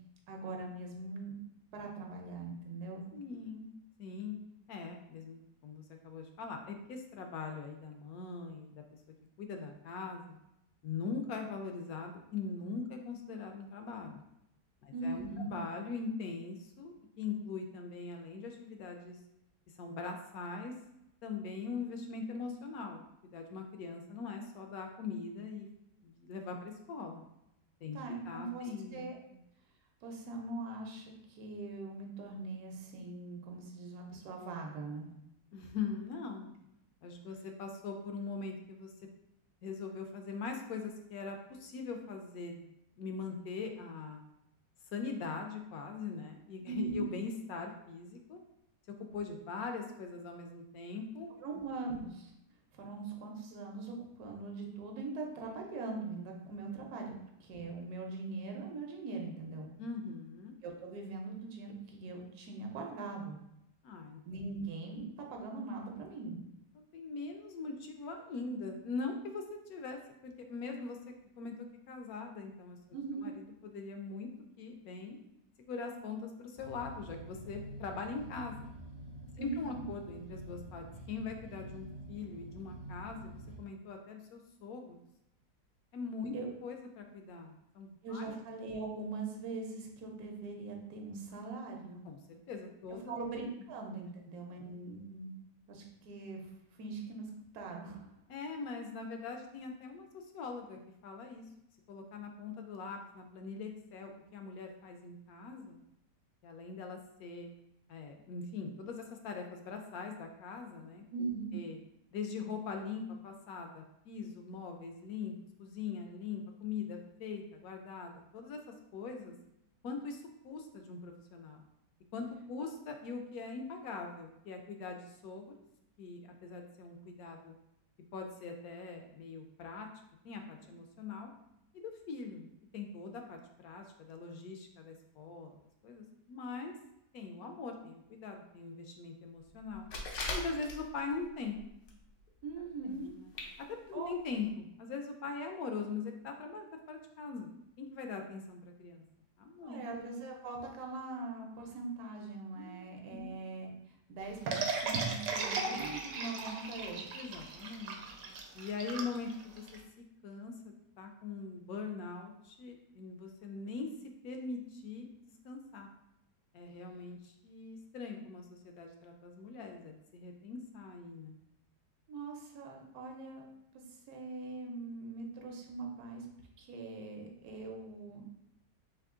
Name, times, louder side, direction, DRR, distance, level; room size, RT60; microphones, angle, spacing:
voice 1, 0.3-1.4 1.7-3.0 14.9-15.5 27.9-28.7 28.9-29.2 30.0-35.1 46.7-47.1 51.4-52.3 52.8-57.1 57.4-59.7 60.6-63.4 64.3-66.4 72.9-73.3 79.4-79.6 86.3-86.5 88.0-92.0 93.1-95.3 95.7-96.4 96.8-97.3 97.5-98.1 111.1-111.5 142.4-143.1 143.9-144.1 149.6-153.7 154.1-157.1 172.1-173.4 174.1-176.3 176.6-178.3, right 3 dB, 70° right, 1 dB, 1.2 m, -41 dB
voice 2, 3.1-3.7 4.0-4.4 4.7-5.4 5.6-8.7 9.4-10.4 10.8-14.2 14.8-19.2 19.8-20.7 21.2-25.7 26.0-27.2 27.8-28.0 28.3-29.4 35.5-36.5 37.0-38.9 39.6-42.7 43.0-44.2 44.9-48.4 49.1-51.3 59.8-60.5 63.8-64.2 66.9-69.4 69.7-71.0 71.4-71.5 71.9-72.8 73.2-74.3 74.6-75.2 75.6-78.7 79.4-85.0 85.9-86.3 86.6-88.4 92.0-93.2 98.3-101.4 101.9-105.8 106.4-107.5 107.9-111.3 111.5-111.8 112.1-115.3 115.6-118.6 118.9-119.3 119.8-121.6 122.1-125.5 126.0-127.6 128.1-129.9 130.2-131.3 131.7-132.5 132.7-135.5 135.8-136.7 137.1-139.9 140.3-141.6 142.9-143.3 143.9-149.0 149.4-149.8 152.6-152.9 153.1-153.3 157.1-159.8 160.2-163.9 164.2-165.1 165.4-165.9 166.5-171.4, left 4 dB, 70° left, 4 dB, 0.9 m, -42 dB
sound 1, 76.6-83.6, right 1 dB, 45° right, 0.4 m, -48 dB
sound 2, 139.7-141.1 141.5-142.0 142.3-142.4 143.0-143.1 143.3-143.5 143.9-144.0 144.4-144.5, left 2 dB, 85° left, 1.4 m, -39 dB
sound 3, 154.5-159.8, right 4 dB, 85° right, 1.2 m, -36 dB
3.5 x 2.9 x 3.6 m, 0.82 s
omnidirectional pair, 1.8 m